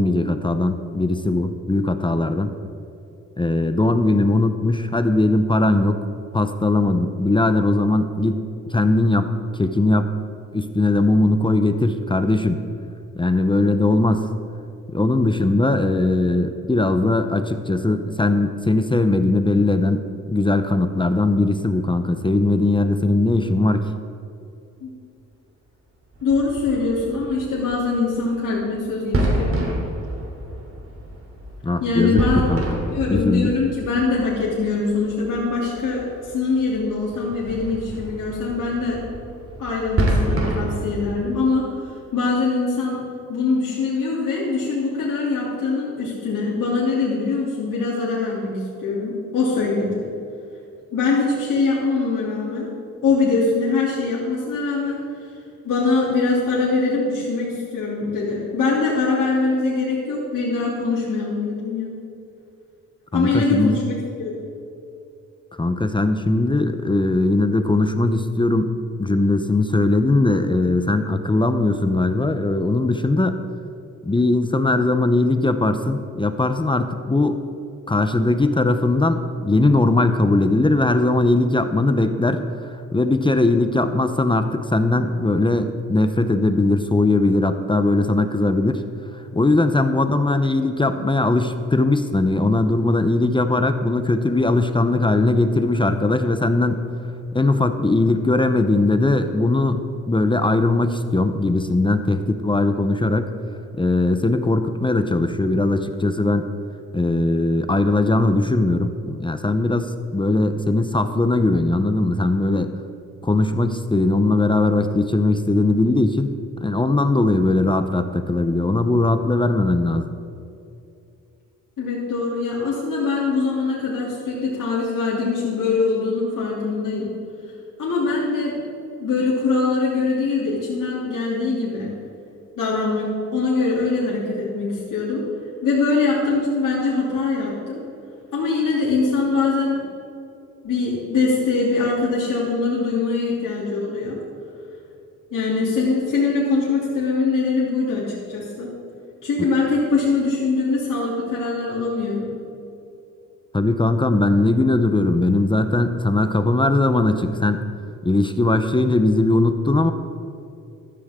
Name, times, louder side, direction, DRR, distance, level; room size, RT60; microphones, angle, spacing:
voice 1, 0.0-2.5 3.4-6.0 6.3-8.4 8.7-9.3 9.6-10.1 10.5-12.6 13.1-14.3 14.9-20.0 20.3-23.8 31.6-32.2 32.5-32.6 33.1-33.6 63.1-63.8 65.6-68.7 69.0-73.4 74.1-77.4 77.9-88.8 89.1-96.9 97.3-99.8 100.1-103.3 103.8-106.5 106.9-112.7 113.2-116.3 116.6-120.1 153.5-157.6 158.0-159.9, left 2 dB, 15° left, 8 dB, 0.7 m, -19 dB
sound 1, 26.1-41.3, right 1 dB, 45° right, 3.0 m, -28 dB
voice 2, 26.2-29.7 31.8-32.4 32.9-36.0 36.3-39.0 39.6-43.0 43.3-50.0 50.9-52.7 53.0-55.0 55.6-62.0 63.1-64.3 121.8-127.1 127.8-128.5 129.0-131.9 132.6-135.2 135.6-137.8 138.3-139.8 140.6-144.2 145.3-148.7 149.2-152.3, left 4 dB, 75° left, -7 dB, 3.2 m, -22 dB
14.5 x 14.0 x 3.7 m, 2.7 s
cardioid pair, 115°, 32 cm